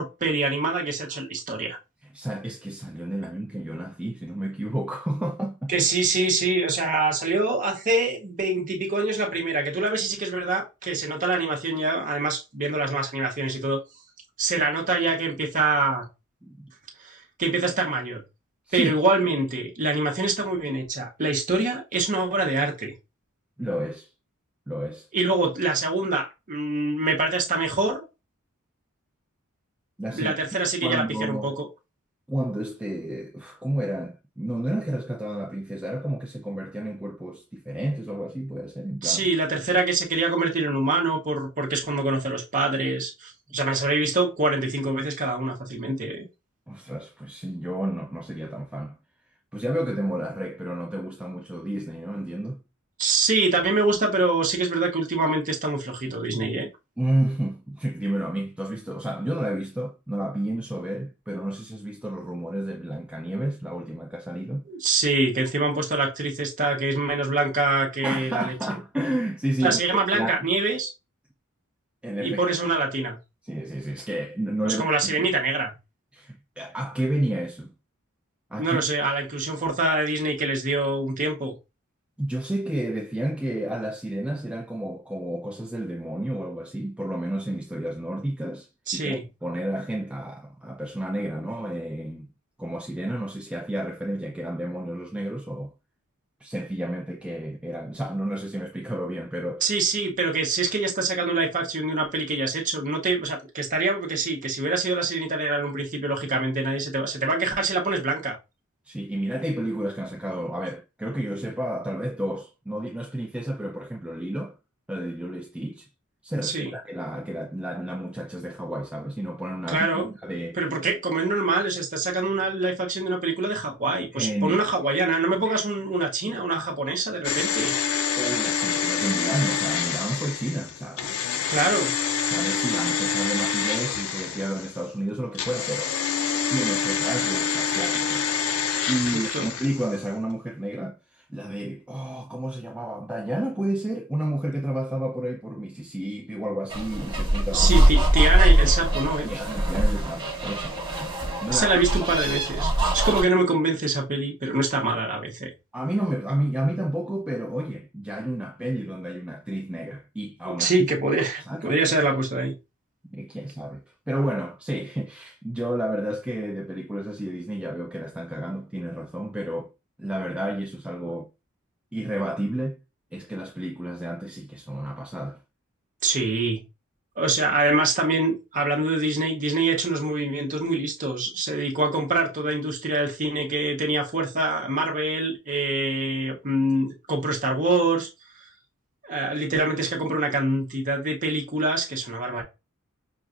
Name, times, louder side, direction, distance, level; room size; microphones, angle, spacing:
voice 1, 0.0-1.8 5.7-13.8 14.4-16.1 17.0-18.2 18.7-22.9 25.1-28.0 30.1-31.7 39.0-46.2 53.0-56.7 64.7-68.5 69.6-70.9 72.2-73.2 74.6-75.7 78.6-81.5 88.9-89.2 99.6-108.4 116.4-116.7 119.7-120.1 120.5-127.7 131.5-131.9 139.3-139.4 147.5-149.3 151.5-155.5 160.6-162.5 176.0-176.6 177.2-188.1 189.0-192.4, right 3 dB, 40° right, 0.9 m, -25 dB
voice 2, 2.1-5.7 16.4-16.7 18.7-18.9 23.6-24.1 24.7-25.1 30.0-30.3 30.8-31.6 32.3-39.3 43.5-43.6 46.7-49.0 49.5-52.6 57.0-64.6 68.0-69.8 70.1-70.4 72.0-72.4 73.5-75.3 76.1-77.7 78.5-78.8 82.2-88.7 88.9-92.3 92.6-95.7 96.4-99.6 108.9-114.6 114.9-115.9 116.2-119.9 120.2-120.6 124.1-125.0 125.4-125.6 126.0-126.4 128.2-131.2 132.3-135.9 136.5-147.8 149.2-150.7 151.4-151.7 152.0-152.1 155.7-160.9 161.5-161.8 163.1-169.7 170.0-171.3 171.9-172.8 173.1-175.4, right 1 dB, 5° right, 0.3 m, -31 dB
sound 1, 127.2-134.8 135.3-140.1 140.3-140.4, left 7 dB, 80° left, 0.5 m, -27 dB
sound 2, 146.7-153.2, right 1 dB, 25° right, 1.1 m, -22 dB
5.8 x 2.4 x 2.4 m
head